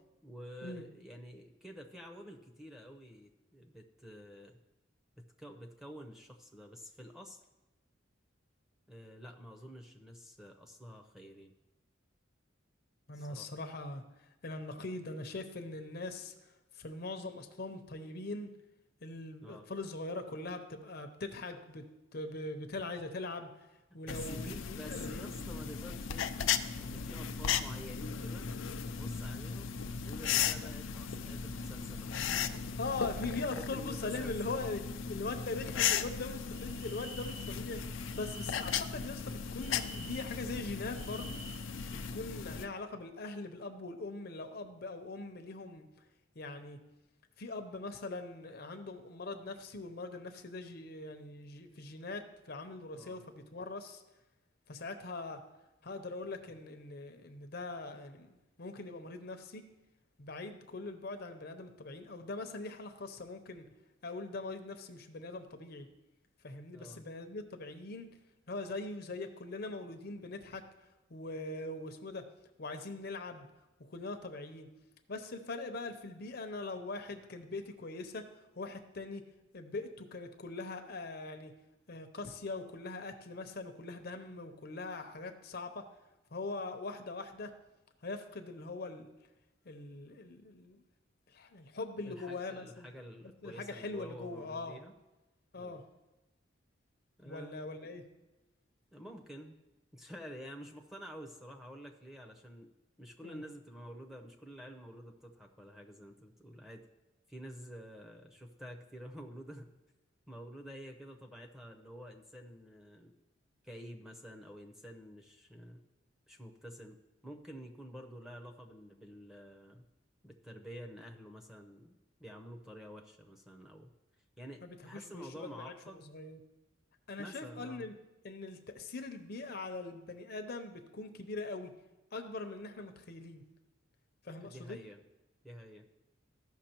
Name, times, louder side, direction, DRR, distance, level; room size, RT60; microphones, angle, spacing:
voice 1, 0.2-4.6 5.2-7.4 8.9-11.5 13.1-13.5 19.4-19.6 24.0-28.5 28.9-29.7 30.0-32.6 33.5-34.3 52.9-53.2 66.7-67.0 92.0-94.9 95.6-95.8 97.2-97.6 98.9-99.6 99.9-102.7 103.0-106.8 107.3-109.7 110.3-113.1 113.6-115.8 116.3-117.0 117.2-119.8 120.2-123.9 124.4-126.1 127.2-127.9 134.4-135.0 135.4-135.9, equal, ahead, 1 dB, 0.8 m, -49 dB
voice 2, 13.1-14.0 14.4-16.3 16.8-18.5 19.0-21.8 22.1-23.5 23.9-25.1 32.8-41.4 41.9-45.9 46.4-46.8 47.4-54.0 54.7-55.4 55.8-59.7 60.2-63.6 64.0-65.9 66.4-68.1 68.5-70.6 71.1-72.3 72.6-73.5 73.8-74.7 75.1-78.3 78.6-79.3 79.5-81.5 81.9-85.9 86.3-87.5 88.0-89.1 89.7-90.8 91.3-92.9 93.4-94.8 95.5-95.8 97.2-98.0 103.2-103.4 124.6-125.7 126.1-126.4 127.1-127.9 128.2-131.7 132.1-133.4 134.2-134.8, left 3 dB, 55° left, 7 dB, 0.7 m, -42 dB
sound 1, 24.1-42.7, left 7 dB, 90° left, 0.5 m, -37 dB
sound 2, 36.5-42.1, right 1 dB, 40° right, 2.3 m, -51 dB
15.0 x 5.9 x 3.0 m, 1.0 s
head